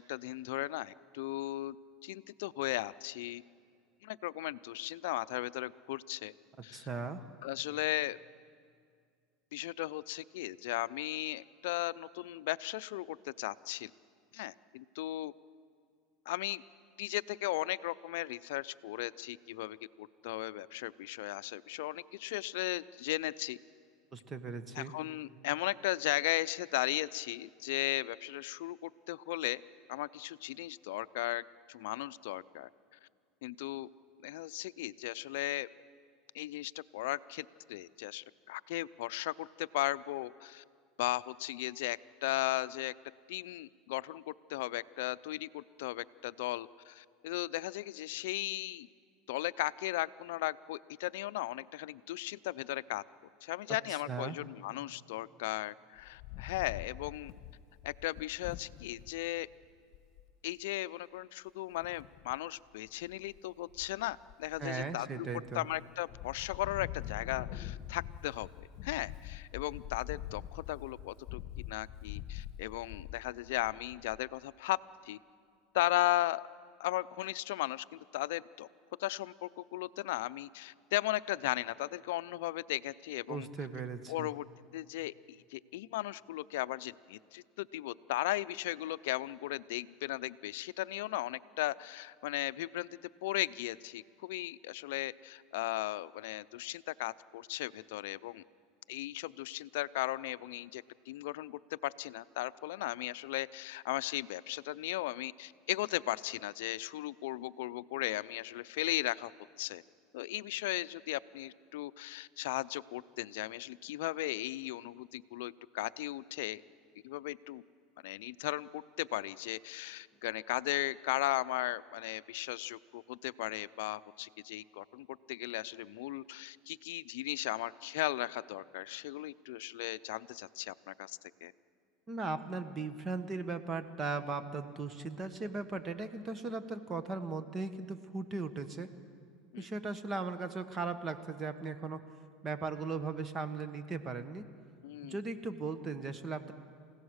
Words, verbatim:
একটা দিন ধরে না একটু চিন্তিত হয়ে আছি। অনেক রকমের দুশ্চিন্তা মাথার ভেতরে ঘুরছে। আচ্ছা, আসলে বিষয়টা হচ্ছে কি যে আমি একটা নতুন ব্যবসা শুরু করতে চাচ্ছি। হ্যাঁ? কিন্তু আমি নিজে থেকে অনেক রকমের রিসার্চ করেছি কিভাবে কি করতে হবে ব্যবসার বিষয়ে, আসার বিষয়ে অনেক কিছুই আসলে জেনেছি। বুঝতে পেরেছি। এখন এমন একটা জায়গায় এসে দাঁড়িয়েছি যে ব্যবসাটা শুরু করতে হলে আমার কিছু জিনিস দরকার, কিছু মানুষ দরকার। কিন্তু দেখা যাচ্ছে কি যে আসলে এই জিনিসটা করার ক্ষেত্রে যে আসলে কাকে ভরসা করতে পারবো বা হচ্ছে গিয়ে যে একটা যে একটা টিম গঠন করতে হবে, একটা তৈরি করতে হবে একটা দল। কিন্তু দেখা যায় কি যে সেই দলে কাকে রাখবো না রাখবো এটা নিয়েও না অনেকটা খানিক দুশ্চিন্তা ভেতরে কাজ করছে। আমি জানি আমার আচ্ছা, কয়জন মানুষ দরকার। হ্যাঁ, এবং একটা বিষয় আছে কি যে এই যে মনে করেন শুধু মানে মানুষ বেছে নিলেই তো হচ্ছে না। দেখা যায় যে হ্যাঁ, তাদের সেটাই উপর তো তো। আমার একটা ভরসা করারও একটা জায়গা থাকতে হবে। হ্যাঁ? এবং তাদের দক্ষতাগুলো কতটুকু কি না কি এবং দেখা যায় যে আমি যাদের কথা ভাবছি তারা আমার ঘনিষ্ঠ মানুষ। কিন্তু তাদের দক্ষতা সম্পর্কগুলোতে না আমি তেমন একটা জানি না। তাদেরকে অন্যভাবে দেখেছি এবং বুঝতে পেরেছি। পরবর্তীতে যে এই যে এই মানুষগুলোকে আবার যে নেতৃত্ব দিব, তারা এই বিষয়গুলো কেমন করে দেখবে না দেখবে সেটা নিয়েও না অনেকটা মানে বিভ্রান্তিতে পড়ে গিয়েছি। খুবই আসলে আ মানে দুশ্চিন্তা কাজ করছে ভেতরে এবং এইসব দুশ্চিন্তার কারণে এবং এই যে একটা টিম গঠন করতে পারছি না, তার ফলে না আমি আসলে আমার সেই ব্যবসাটা নিয়েও আমি এগোতে পারছি না যে শুরু করব, করব করে আমি আসলে ফেলেই রাখা হচ্ছে। তো এই বিষয়ে যদি আপনি একটু সাহায্য করতেন যে আমি আসলে কিভাবে এই অনুভূতিগুলো একটু কাটিয়ে উঠে কিভাবে একটু মানে নির্ধারণ করতে পারি যে মানে কাদের কারা আমার মানে বিশ্বাসযোগ্য হতে পারে বা হচ্ছে কি যে এই গঠন করতে গেলে আসলে মূল কি কি জিনিস আমার খেয়াল রাখা দরকার সেগুলো একটু আসলে জানতে চাচ্ছি আপনার কাছ থেকে। না, আপনার বিভ্রান্তির ব্যাপারটা বা আপনার দুশ্চিন্তার যে ব্যাপারটা, এটা কিন্তু আসলে আপনার কথার মধ্যেই কিন্তু ফুটে উঠেছে। হুম, বিষয়টা আসলে আমার কাছেও খারাপ লাগছে যে আপনি এখনো ব্যাপারগুলো ওভাবে সামলে নিতে পারেননি। হুম। যদি একটু বলতেন যে আসলে আপনার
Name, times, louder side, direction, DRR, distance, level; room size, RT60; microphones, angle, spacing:
voice 1, 0.0-1.8 2.0-3.4 4.0-6.3 6.6-6.9 7.4-8.2 9.5-13.9 14.3-15.3 16.3-16.6 17.0-23.6 24.7-29.6 29.9-31.4 31.7-32.7 33.4-33.9 34.2-35.7 36.3-40.6 41.0-42.9 43.3-48.9 49.3-53.0 53.4-57.3 57.8-59.5 60.4-65.3 65.5-71.4 71.7-75.2 75.7-76.4 76.8-77.8 78.1-78.7 79.0-83.5 84.1-84.5 84.7-92.9 93.2-98.4 98.9-109.3 109.6-109.8 110.1-116.6 117.0-117.6 118.0-131.5 139.5-139.7 144.8-145.2, left 17 dB, 80° left, 17 dB, 0.5 m, -36 dB
voice 2, 6.7-7.2 24.1-24.9 54.1-54.4 64.6-65.6 83.3-84.3 132.1-138.9 139.6-142.0 142.4-144.5 145.0-146.5, right 4 dB, 25° right, 9 dB, 1.4 m, -38 dB
Wind, 56.0-59.1 59.6-59.7 59.9-60.3 61.8-62.4 62.9-63.4 63.7-64.9 65.3-65.8 66.1-74.3, left 12 dB, 55° left, 1.1 m, -45 dB
28.5 x 16.5 x 6.4 m, 2.2 s
supercardioid pair, 115°, 0 cm